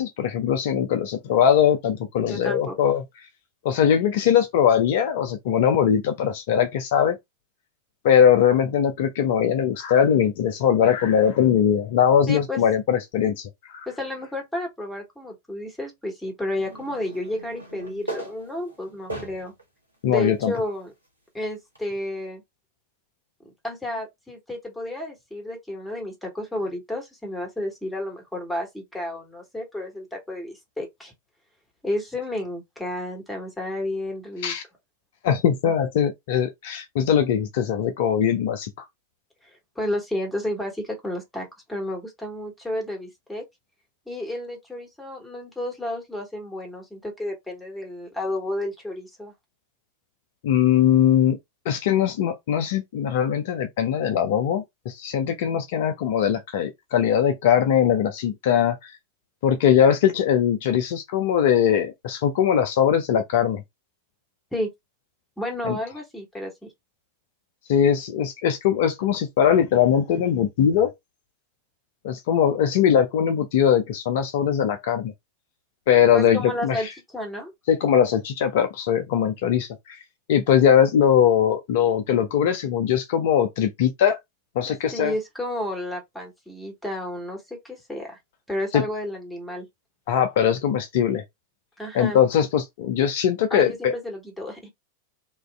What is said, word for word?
por ejemplo, sí nunca los he probado, tampoco los Yo de tampoco. ojo. O sea, yo creo que sí los probaría, o sea, como una mordidita para saber a qué sabe, pero realmente no creo que me vayan a gustar ni me interesa volver a comer otro en mi vida. Nada más Sí, los pues tomaría por experiencia. pues a lo mejor para probar como tú dices, pues sí, pero ya como de yo llegar y pedir uno, pues no creo. No, De yo tampoco. hecho, este, o sea, si te, te podría decir de que uno de mis tacos favoritos, se me vas a decir a lo mejor básica o no sé, pero es el taco de bistec. Ese me encanta, me sabe bien rico. Se me hace, eh, justo lo que dijiste, se hace como bien básico. Pues lo siento, soy básica con los tacos, pero me gusta mucho el de bistec. Y el de chorizo, no en todos lados lo hacen bueno, siento que depende del adobo del chorizo. Mm, es que no, es- no, no sé, si realmente depende del adobo. Es- Siento que es más que nada como de la ca- calidad de carne, la grasita, porque ya ves que el, ch- el chorizo es como de, son como las sobres de la carne. Sí, bueno, En- algo así, pero sí. sí, es, es, es como, es como si fuera literalmente un embutido. Es como, es similar con un embutido de que son las sobres de la carne, pero Pues de como yo, la me- salchicha, ¿no? sí, como la salchicha, pero pues eh, como en chorizo. Y pues ya ves lo, lo que lo cubre, según yo, es como tripita, no sé qué Sí, sea. es como la pancita o no sé qué sea, pero es Sí, algo del animal. ajá, pero es comestible. Ajá. Entonces, pues yo siento Ay, que, yo siempre que- se lo quito.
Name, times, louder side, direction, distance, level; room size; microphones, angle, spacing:
voice 1, 0.0-3.0 3.6-7.2 8.0-13.9 20.0-20.5 34.4-34.6 35.2-38.9 50.4-51.4 51.7-58.9 59.4-63.6 65.6-65.8 67.7-70.9 72.0-75.1 75.9-76.9 77.7-80.0 80.3-84.2 84.6-85.1 88.7-88.8 90.1-91.2 91.9-93.9, left 8 dB, 50° left, 0.5 m, -21 dB
voice 2, 2.2-2.8 12.3-12.6 13.9-19.5 20.1-20.9 21.3-22.4 23.4-31.1 31.8-34.5 39.7-43.4 44.1-49.3 64.5-64.7 65.4-66.5 76.1-76.9 77.1-77.5 84.7-88.2 88.5-89.6 91.8-92.2 93.5-94.7, left 1 dB, 5° left, 1.4 m, -31 dB
sound 1, 16.6-19.6 20.2-20.3 21.8-21.9, right 1 dB, 85° right, 1.2 m, -38 dB
3.1 x 2.5 x 3.4 m
figure-of-eight pair, 90°, 0 cm